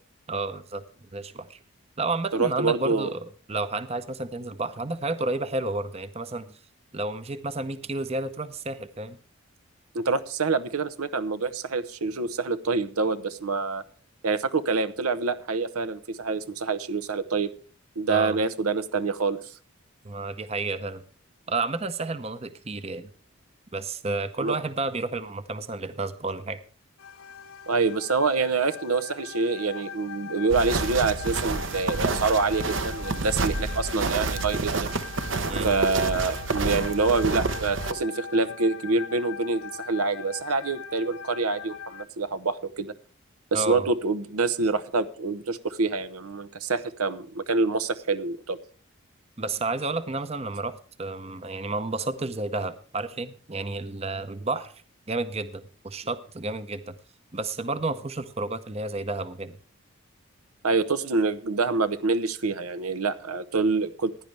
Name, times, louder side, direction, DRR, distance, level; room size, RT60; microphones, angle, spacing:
voice 1, 0.3-0.8 1.1-1.6 2.0-3.2 3.5-6.6 6.9-9.2 18.1-18.4 20.0-21.0 21.5-23.1 23.7-26.6 35.5-35.7 43.5-43.9 49.4-54.8 55.1-57.0 57.3-59.6, right 3 dB, 30° right, 12 dB, 0.7 m, -31 dB
voice 2, 2.3-3.1 9.9-13.8 14.2-17.5 18.0-19.5 24.4-24.6 27.7-34.9 35.6-42.9 43.5-48.6 60.6-64.1, right 4 dB, 90° right, 13 dB, 0.9 m, -26 dB
sound 1, 27.0-42.1, left 6 dB, 85° left, 0.9 m, -40 dB
sound 2, 30.5-37.9, right 3 dB, 60° right, 0.9 m, -29 dB
16.0 x 10.5 x 3.3 m, 0.41 s
head